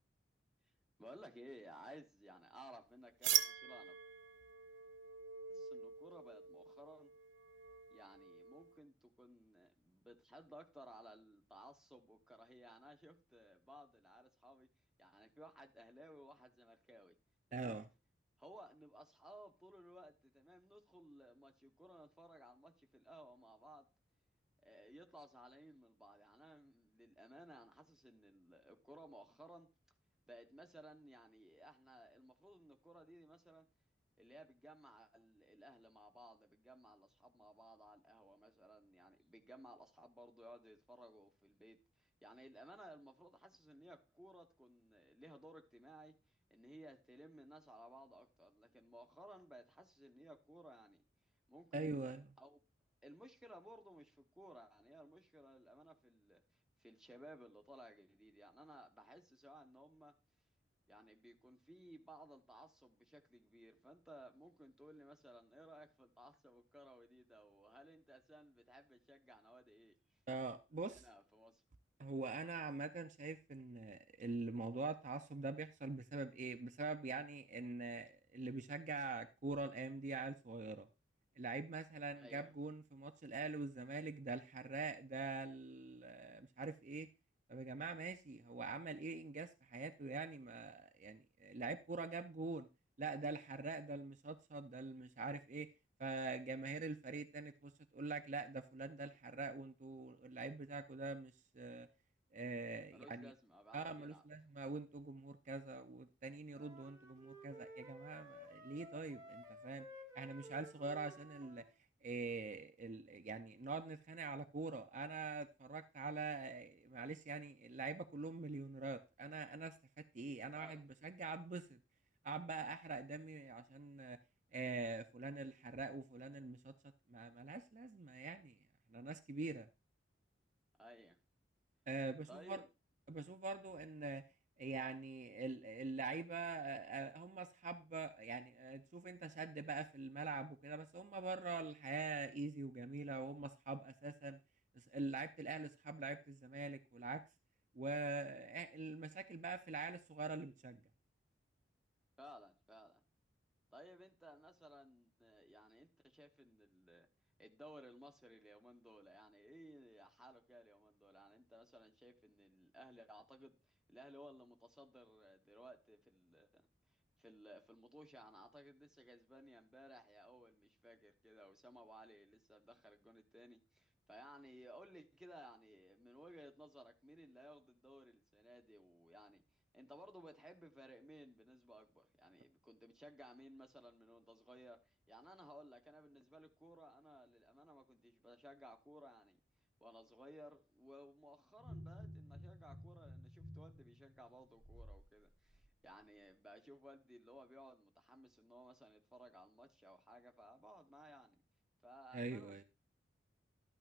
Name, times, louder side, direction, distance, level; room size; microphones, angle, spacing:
voice 1, 1.0-4.0 5.5-7.1 7.9-14.7 15.0-17.1 17.5-17.8 18.4-23.9 24.6-29.7 30.3-33.7 34.2-46.2 46.5-51.0 51.5-52.1 52.4-52.6 53.0-60.2 60.9-70.2 70.9-71.6 82.1-82.5 102.9-104.2 120.6-120.8 130.8-131.2 132.3-132.6 152.2-153.0 153.7-157.1 157.4-166.7 167.2-179.4 179.7-189.4 189.8-201.4 201.8-202.6, equal, 5° right, 0.9 m, -59 dB
sound 1, 3.2-8.8, right 10 dB, 80° right, 0.7 m, -42 dB
voice 2, 17.5-17.8 51.7-52.2 70.3-71.0 72.0-80.9 81.4-87.1 87.5-92.7 93.0-95.7 96.0-101.9 102.3-103.3 103.7-109.9 110.1-111.6 112.0-119.8 120.1-121.8 122.2-124.2 124.5-126.7 127.1-128.6 128.9-129.7 131.9-132.6 133.1-134.2 134.6-144.4 144.8-147.2 147.7-150.8 202.1-202.6, right 3 dB, 40° right, 0.5 m, -45 dB
sound 2, 106.5-111.7, equal, 20° right, 2.3 m, -56 dB
sound 3, 191.6-195.0 195.5-195.6, equal, 35° left, 5.6 m, -53 dB
12.5 x 9.0 x 2.4 m
head